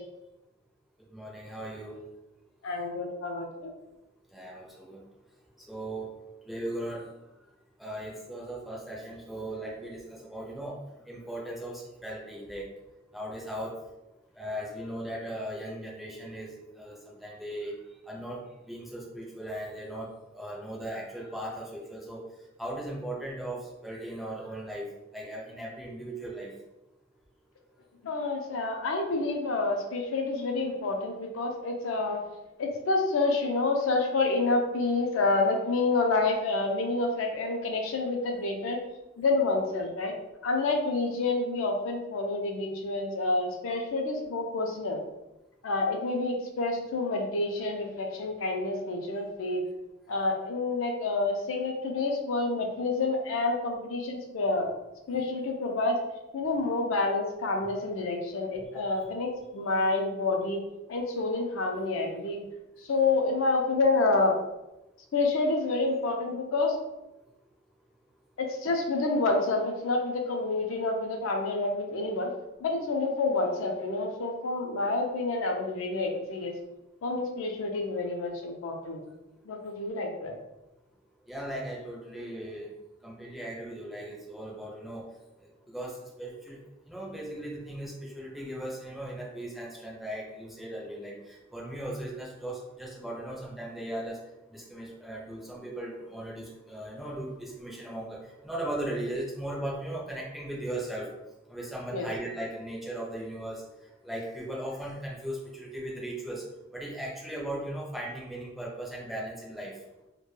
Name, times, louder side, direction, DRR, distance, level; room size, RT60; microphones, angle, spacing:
voice 1, 1.1-2.0 4.3-5.0 5.7-6.1 6.5-7.1 7.8-10.8 11.1-12.7 13.1-13.7 14.4-17.8 18.1-18.4 18.7-22.2 22.6-26.5 58.6-58.7 81.3-82.7 83.0-85.0 85.7-86.6 86.9-94.2 94.5-101.1 101.5-103.6 104.0-106.4 106.7-109.8, right 1 dB, ahead, -4 dB, 0.4 m, -38 dB
voice 2, 2.6-3.7 28.0-32.2 32.6-38.8 39.2-40.1 40.4-45.0 45.6-49.6 50.1-54.7 55.1-56.0 56.3-60.6 60.9-62.4 62.9-64.4 65.1-66.8 68.4-72.3 72.6-76.5 77.0-79.0 79.5-80.3 101.9-102.1, left 3 dB, 70° left, 3 dB, 0.4 m, -28 dB
2.1 x 2.1 x 3.0 m, 0.96 s
head